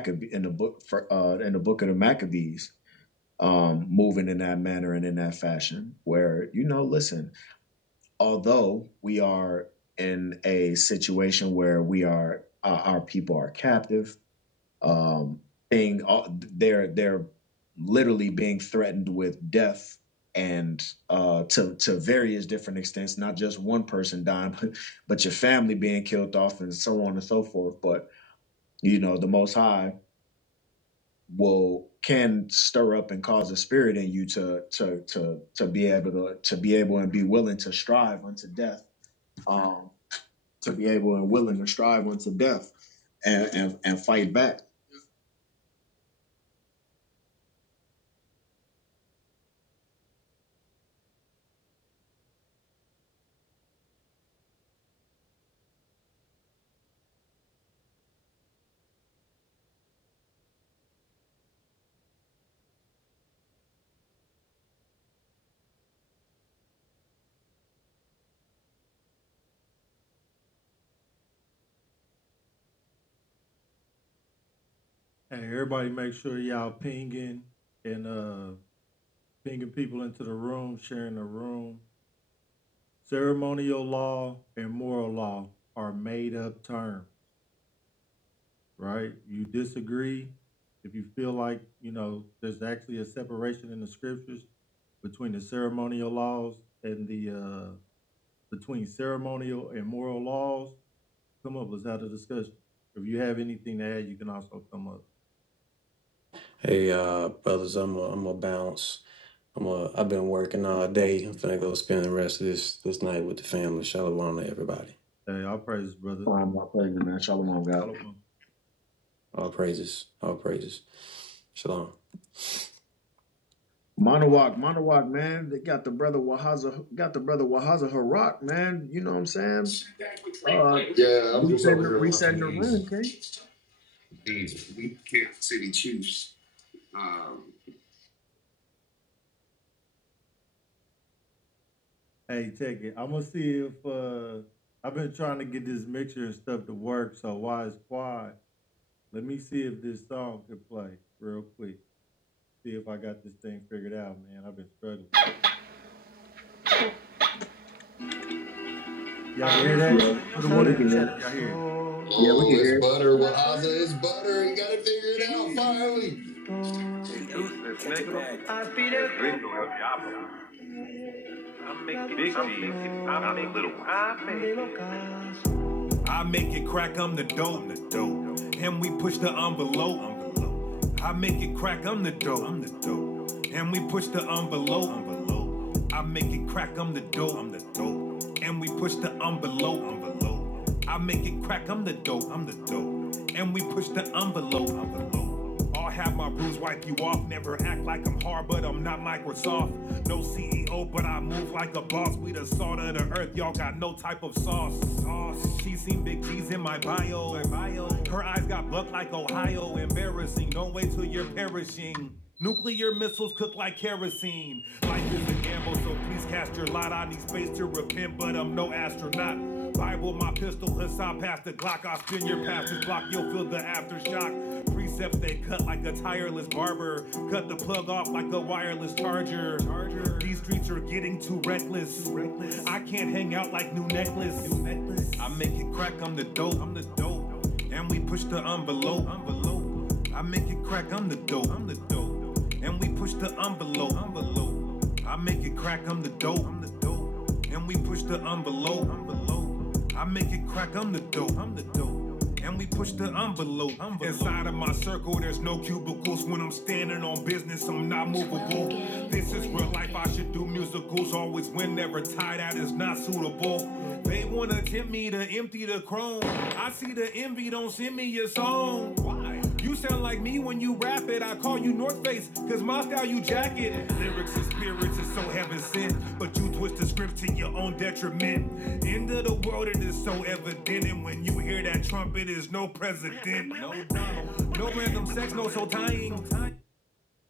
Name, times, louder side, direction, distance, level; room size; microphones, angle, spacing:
voice 1, 0.0-2.7 3.4-7.5 8.2-9.6 10.0-14.1 14.8-15.4 15.7-17.2 17.8-19.8 20.3-28.0 28.8-29.9 31.3-38.8 39.5-40.2 40.6-42.6 43.2-44.5 116.3-117.9 124.0-129.7 130.4-130.8 131.4-133.1 157.4-157.5 159.9-160.2 160.5-161.1 162.2-162.8, left 2 dB, 70° left, 1.0 m, -25 dB
voice 2, 75.3-77.4 77.8-78.6 79.4-81.8 83.1-85.5 85.8-87.0 88.8-90.3 90.9-94.4 95.0-96.5 96.8-97.8 98.7-100.7 101.4-102.5 103.0-105.0 115.3-116.3 117.8-118.1 124.3-124.4 142.3-144.4 144.8-148.3 149.1-151.8 152.6-153.1 153.4-155.1 158.0-162.3 163.2-164.8 165.2-286.5, left 1 dB, 10° left, 1.1 m, -30 dB
voice 3, 106.3-109.3 109.6-114.9 119.3-121.9 122.4-122.7, right 2 dB, 30° right, 0.7 m, -29 dB
voice 4, 129.6-133.4 134.3-136.3 136.9-137.4 162.0-166.1 167.0-167.2, left 1 dB, 55° left, 2.9 m, -26 dB
sound 1, 155.1-155.6 156.4-156.5 156.7-157.4 157.8-157.9 159.5-159.7 160.0-160.1, right 7 dB, 55° right, 1.0 m, -23 dB
19.5 x 8.9 x 2.4 m
head